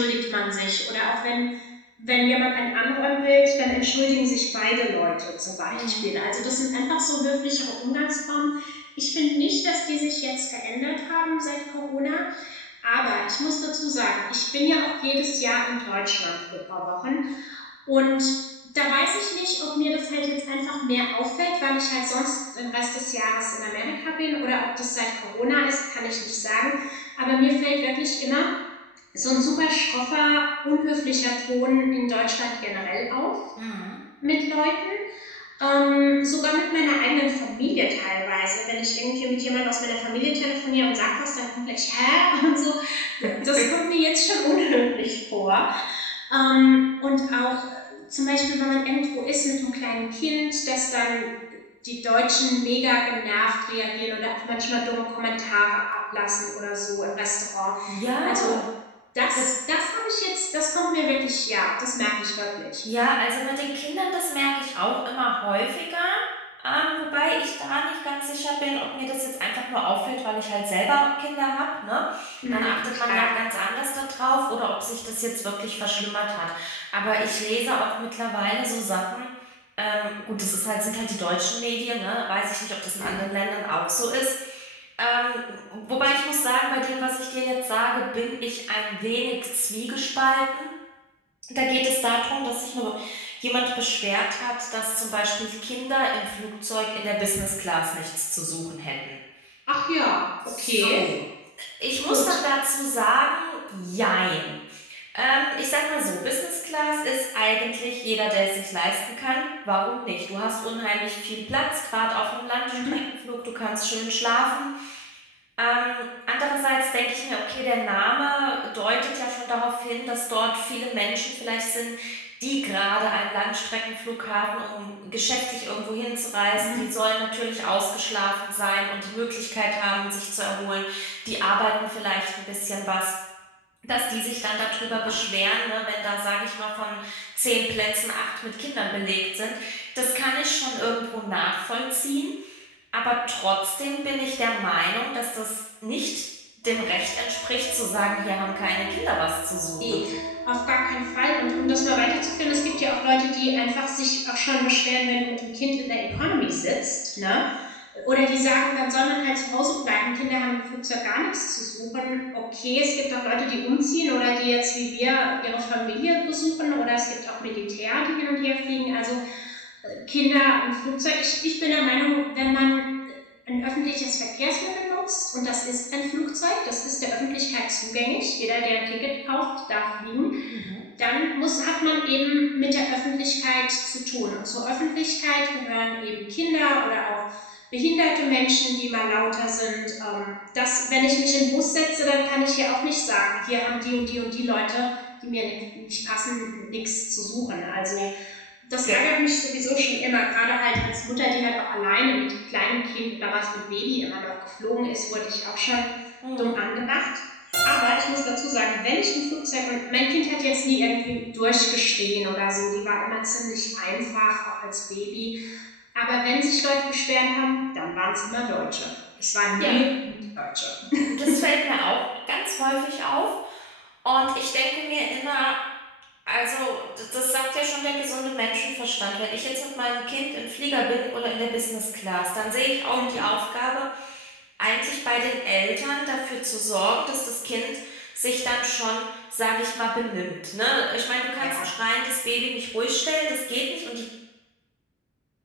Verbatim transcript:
entschuldigt man sich. Oder auch wenn, wenn jemand ein anrempelt, dann entschuldigen sich beide Leute zum Beispiel. Also das sind einfach so höflichere Umgangsformen. Ich finde nicht, dass die sich jetzt verändert haben seit Corona. Aber ich muss dazu sagen, ich bin ja auch jedes Jahr in Deutschland für ein paar Wochen. Und da weiß ich nicht, ob mir das halt jetzt einfach mehr auffällt, weil ich halt sonst den Rest des Jahres in Amerika bin, oder ob das seit Corona ist, kann ich nicht sagen. Aber mir fällt wirklich immer so ein super schroffer, unhöflicher Ton in Deutschland generell auf, mhm. mit Leuten. Ähm, sogar mit meiner eigenen Familie teilweise. Wenn ich irgendwie mit jemandem aus meiner Familie telefoniere und sage was, dann kommt gleich hä und so. Das kommt mir jetzt schon unhöflich vor. Ähm, und auch zum Beispiel, wenn man irgendwo ist mit einem kleinen Kind, dass dann die Deutschen mega genervt reagieren oder auch manchmal dumme Kommentare ablassen oder so im Restaurant. Ja. Also das, das, das habe ich jetzt, das kommt mir wirklich, ja, das merke ich wirklich. Ja, also mit den Kindern, das merke ich auch immer häufiger, ähm, wobei ich da nicht ganz sicher bin, ob mir das jetzt einfach nur auffällt, weil ich halt selber Kinder habe, ne? Dann achtet man ja ganz anders da drauf, oder ob sich das jetzt wirklich verschlimmert hat. Aber ich lese auch mittlerweile so Sachen, ähm, gut, das ist halt, sind halt die deutschen Medien, ne? Weiß ich nicht, ob das in anderen Ländern auch so ist. Ähm, wobei ich muss sagen, bei dem, was ich dir jetzt sage, bin ich ein wenig zwiegespalten. Da geht es darum, dass sich nur jemand beschwert hat, dass zum Beispiel Kinder im Flugzeug in der Business Class nichts zu suchen hätten. Ach ja, okay. So. Ich muss dann dazu sagen, jein. Ähm, ich sag mal so, Business Class ist eigentlich jeder, der es sich leisten kann. Warum nicht? Du hast unheimlich viel Platz, gerade auf einem Langstreckenflug, du kannst schön schlafen. Ähm, andererseits denke ich mir, okay, der Name deutet ja schon darauf hin, dass dort viele Menschen vielleicht sind, die gerade einen Langstreckenflug haben, um geschäftlich irgendwo hinzureisen. Mhm. Die sollen natürlich ausgeschlafen sein und die Möglichkeit haben, sich zu erholen. Die arbeiten vielleicht ein bisschen was. Dass die sich dann darüber beschweren, ne, wenn da, sage ich mal, von zehn Plätzen acht mit Kindern belegt sind. Das kann ich schon irgendwo nachvollziehen. Aber trotzdem bin ich der Meinung, dass das nicht dem Recht entspricht, zu sagen, hier haben keine Kinder was zu suchen. Nee, auf gar keinen Fall. Und um das mal weiterzuführen, es gibt ja auch Leute, die einfach sich auch schon beschweren, wenn du mit dem Kind in der Economy sitzt, ne? Oder die sagen, dann soll man halt zu Hause bleiben, Kinder haben im Flugzeug gar nichts zu suchen. Okay, es gibt auch Leute, die umziehen oder die jetzt wie wir ihre Familie besuchen, oder es gibt auch Militär, die hin und her fliegen. Also Kinder im Flugzeug. Ich, ich bin der Meinung, wenn man ein öffentliches Verkehrsmittel nutzt, und das ist ein Flugzeug, das ist der Öffentlichkeit zugänglich, jeder, der ein Ticket kauft, darf fliegen, mhm. dann muss, hat man eben mit der Öffentlichkeit zu tun. Und zur Öffentlichkeit gehören eben Kinder oder auch behinderte Menschen, die mal lauter sind. Das, wenn ich mich in den Bus setze, dann kann ich hier auch nicht sagen, hier haben die und die und die Leute, die mir nicht passen, nichts zu suchen. Also das ärgert mich sowieso schon immer, gerade halt als Mutter, die halt auch alleine mit kleinem Kind, damals mit Baby immer noch geflogen ist, wurde ich auch schon mhm. dumm angemacht. Aber ich muss dazu sagen, wenn ich im Flugzeug, und mein Kind hat jetzt nie irgendwie durchgeschrien oder so, die war immer ziemlich einfach, auch als Baby. Aber wenn sich Leute beschwert haben, dann waren es immer Deutsche. Es waren nie ja. Deutsche. Das fällt mir auch ganz häufig auf. Und ich denke mir immer, also das sagt ja schon der gesunde Menschenverstand. Wenn ich jetzt mit meinem Kind im Flieger bin oder in der Business Class, dann sehe ich auch die Aufgabe, eigentlich bei den Eltern dafür zu sorgen, dass das Kind sich dann schon, sage ich mal, benimmt. Ne? Ich meine, du kannst ja. ein schreiendes Baby nicht ruhig stellen, das geht nicht. Und die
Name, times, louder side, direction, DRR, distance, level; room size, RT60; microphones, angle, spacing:
voice 1, 0.0-1.7 2.0-18.4 18.7-28.6 29.1-33.4 34.2-58.6 59.2-62.8 72.4-73.4 83.0-83.2 99.7-101.1 102.1-102.4 112.7-113.0 126.6-126.8 135.1-135.2 149.8-173.2 173.5-180.7 181.0-195.0 195.2-198.4 198.7-206.0 206.4-207.1 207.6-215.6 215.9-218.9 219.2-221.5 233.0-233.2 241.4-241.7, left 2 dB, 45° left, -2 dB, 0.5 m, -24 dB
voice 2, 5.7-6.1 33.6-34.0 43.2-43.3 43.6-43.7 57.9-58.6 59.4-59.5 62.8-66.2 66.6-90.7 91.5-99.2 99.4-99.5 100.6-101.2 101.8-113.0 113.2-115.1 115.6-133.1 133.9-142.7 142.9-146.2 146.6-150.0 156.1-156.2 180.5-180.8 198.0-198.1 198.8-199.0 206.2-206.5 219.6-219.7 221.2-225.6 226.3-244.1, right 1 dB, 10° right, -5 dB, 0.5 m, -26 dB
sound 1, 146.6-152.9, right 1 dB, 85° right, 0.4 m, -33 dB
Keyboard (musical), 207.5-210.4, right 3 dB, 60° right, 0.8 m, -30 dB
3.2 x 2.1 x 3.4 m, 0.98 s
head